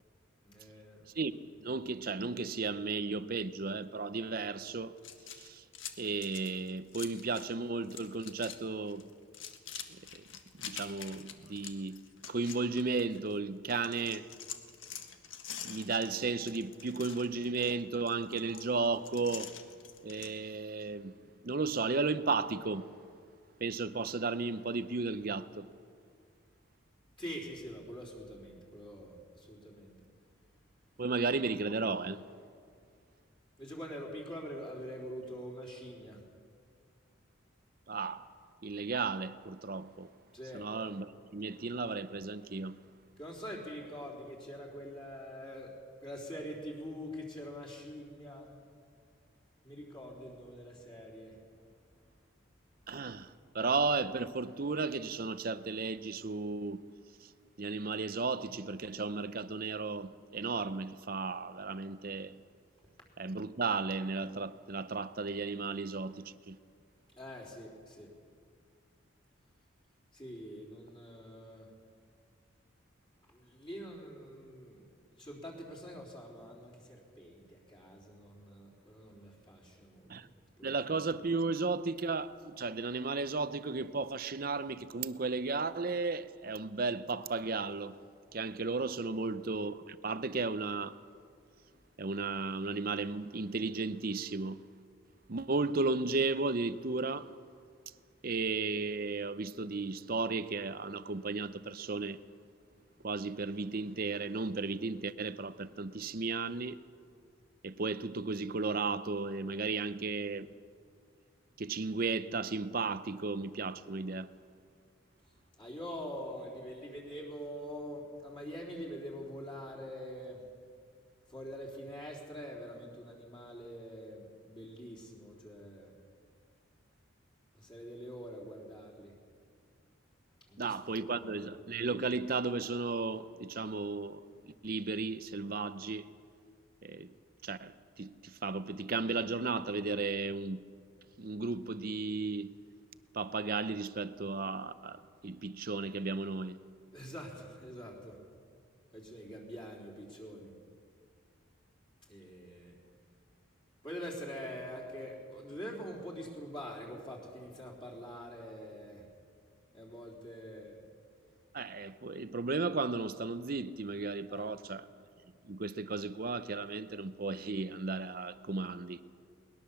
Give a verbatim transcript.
Sì, non che, cioè, non che sia meglio o peggio, eh, però diverso. E poi mi piace molto il concetto, eh, diciamo, di coinvolgimento. Il cane mi dà il senso di più coinvolgimento anche nel gioco. eh, non lo so, a livello empatico penso possa darmi un po' di più del gatto. Sì, sì, sì, ma quello assolutamente, quello assolutamente. Poi magari mi ricrederò, eh. Invece quando ero piccolo avrei, avrei voluto una scimmia. Ah, illegale purtroppo. Sì. Se no il bigliettino l'avrei preso anch'io. Che non so se ti ricordi che c'era quella, quella serie tivù che c'era una scimmia. Mi ricordo il nome della serie. Però è per fortuna che ci sono certe leggi sugli animali esotici, perché c'è un mercato nero enorme che fa veramente... è brutale nella, tra- nella tratta degli animali esotici. Eh sì, sì. Sì, non, eh, lì non, ci sono tante persone che non sanno, hanno anche i serpenti a casa, non, quello non mi affascina molto. Della cosa più esotica, cioè dell'animale esotico che può affascinarmi, che comunque è legale, è un bel pappagallo, che anche loro sono molto, a parte che è una è una- un animale intelligentissimo, molto longevo addirittura, e ho visto di storie che hanno accompagnato persone quasi per vite intere, non per vite intere, però per tantissimi anni, e poi è tutto così colorato e magari anche che cinguetta, simpatico, mi piace come idea. Ah, io li, li vedevo a Miami, li vedevo volare fuori dalle finestre, è veramente un animale bellissimo, cioè passare delle ore a guardarli. Ho No, poi visto. quando es- nelle località dove sono, diciamo, liberi, selvaggi, eh, cioè ti, ti fa proprio, ti cambia la giornata vedere un, un gruppo di pappagalli rispetto al piccione che abbiamo noi. Esatto, esatto. Poi ci sono i gabbiani, i piccioni. E poi deve essere anche, deve un po' disturbare col fatto che iniziano a parlare e a volte... Eh, poi il problema è quando non stanno zitti, magari, però, cioè, in queste cose qua chiaramente non puoi andare a comandi.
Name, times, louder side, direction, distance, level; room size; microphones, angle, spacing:
voice 1, 0.4-1.1 27.2-29.9 33.6-36.2 40.3-40.7 43.2-45.7 46.0-48.5 49.6-51.4 67.2-68.1 70.1-71.7 73.3-74.8 75.2-80.8 89.1-89.3 115.6-120.4 121.3-125.9 127.6-129.1 130.5-131.5 146.9-148.2 148.9-150.5 152.1-152.8 153.8-159.0 159.7-160.8 164.3-164.5, equal, 25° left, 3.8 m, -45 dB
voice 2, 1.2-4.9 5.3-5.6 6.0-9.1 9.9-10.2 10.5-12.0 12.3-14.3 15.6-19.5 20.0-21.1 21.4-22.9 23.6-25.7 31.0-32.2 37.9-38.3 38.6-40.1 40.5-41.1 41.3-42.8 52.9-56.9 57.2-57.3 57.6-62.4 63.2-66.6 80.1-80.3 80.6-87.9 88.3-91.0 92.0-94.7 95.3-97.3 98.2-102.2 103.0-106.8 107.6-110.5 111.6-114.3 130.6-136.1 136.8-137.1 137.4-140.7 141.2-142.6 143.1-146.6 161.5-164.9 165.4-169.0, right 3 dB, 45° right, 0.7 m, -34 dB
sound 1, 5.0-7.5 7.8-8.6 8.9-13.3 13.7-20.3, left 8 dB, 70° left, 1.6 m, -46 dB
21.5 x 20.0 x 7.1 m
head